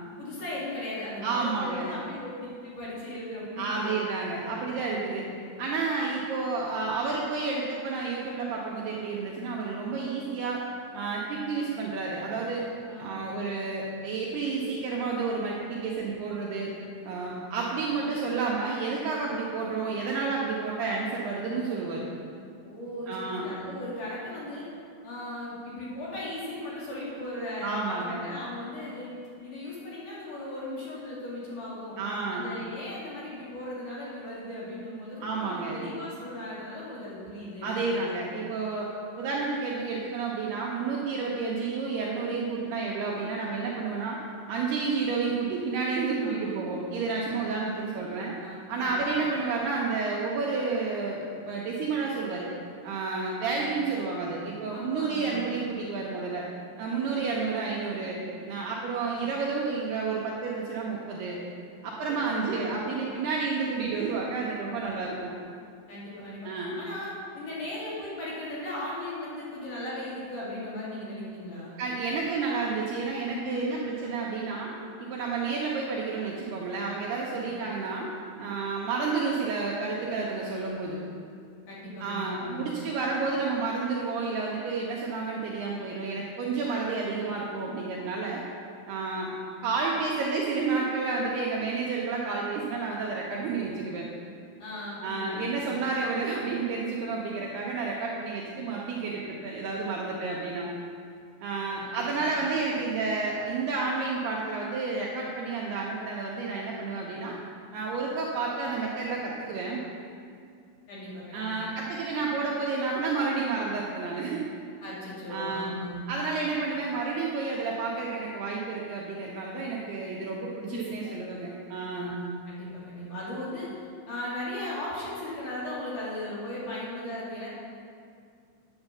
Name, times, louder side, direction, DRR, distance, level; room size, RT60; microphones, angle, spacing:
voice 1, 0.2-4.0 4.7-4.9 12.9-13.4 17.1-17.4 22.6-24.7 25.0-29.1 29.4-32.0 32.3-38.1 46.2-46.5 47.1-47.6 48.4-49.1 54.7-55.5 57.0-57.3 59.1-59.3 62.0-62.8 64.7-65.2 65.9-66.5 66.7-71.7 73.3-74.1 77.4-77.6 81.7-82.7 94.6-95.7 101.7-102.3 110.9-111.7 114.8-116.1 120.7-121.0 121.8-123.7 124.1-127.5, left 1 dB, 50° left, -7 dB, 3.4 m, -38 dB
voice 2, 1.2-1.9 3.6-5.3 5.6-10.6 10.9-12.7 13.0-16.7 17.0-22.1 23.1-23.5 27.6-28.2 32.0-32.5 35.2-35.8 37.6-38.9 39.2-44.2 44.5-48.3 48.7-52.5 52.8-56.4 56.8-61.4 61.8-65.3 66.4-66.7 71.8-74.7 75.0-78.1 78.4-81.0 82.0-88.4 88.9-89.3 89.6-94.1 95.0-100.7 101.4-107.4 107.7-109.8 111.3-114.4 115.3-115.7 116.1-122.1, right 4 dB, 75° right, -3 dB, 2.5 m, -30 dB
9.5 x 9.0 x 6.8 m, 2.3 s
omnidirectional pair, 5.7 m